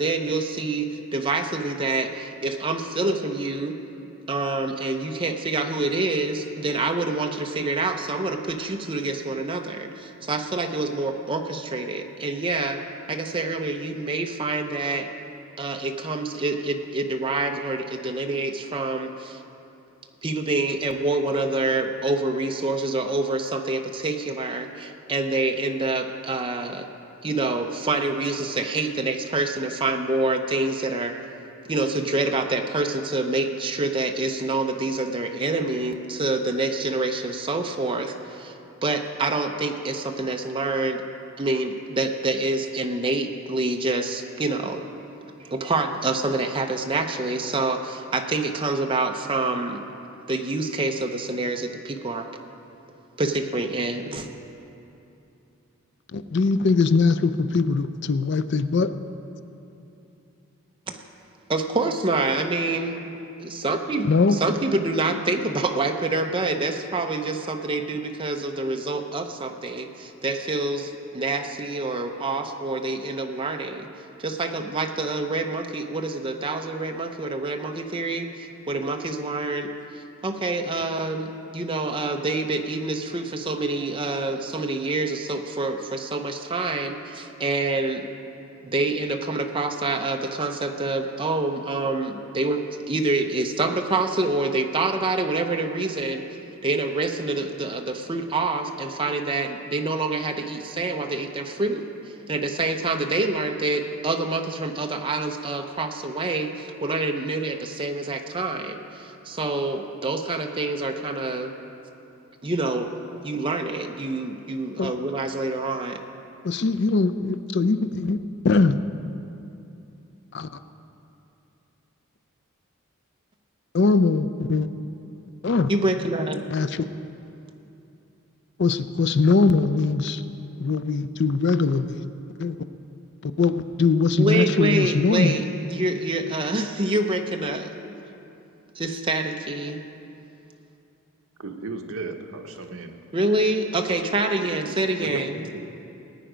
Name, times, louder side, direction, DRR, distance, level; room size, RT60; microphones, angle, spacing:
voice 1, 0.0-3.8 4.3-12.8 13.1-15.1 15.6-19.4 20.2-26.9 27.2-31.2 31.7-38.6 38.8-41.0 41.4-44.9 45.4-49.8 50.3-52.3 53.2-54.3 60.9-61.0 61.5-73.9 74.2-79.7 80.2-88.1 88.6-92.6 92.9-96.2 96.6-111.5 112.4-116.0 125.7-126.4 134.2-137.7 138.8-139.8 143.1-145.4, right 2 dB, 25° right, 4 dB, 0.7 m, -26 dB
voice 2, 56.1-58.9 64.1-64.4 114.8-114.9 116.4-118.2 118.4-118.8 120.3-120.5 123.7-124.7 125.4-125.7 126.5-126.8 128.6-130.2 130.6-132.0 132.4-132.6 133.2-135.4, left 4 dB, 55° left, 12 dB, 0.4 m, -21 dB
voice 3, 141.4-143.0 144.5-144.6 145.0-145.2 145.5-145.7, right 3 dB, 75° right, 5 dB, 0.9 m, -34 dB
18.0 x 9.2 x 5.1 m, 2.8 s
head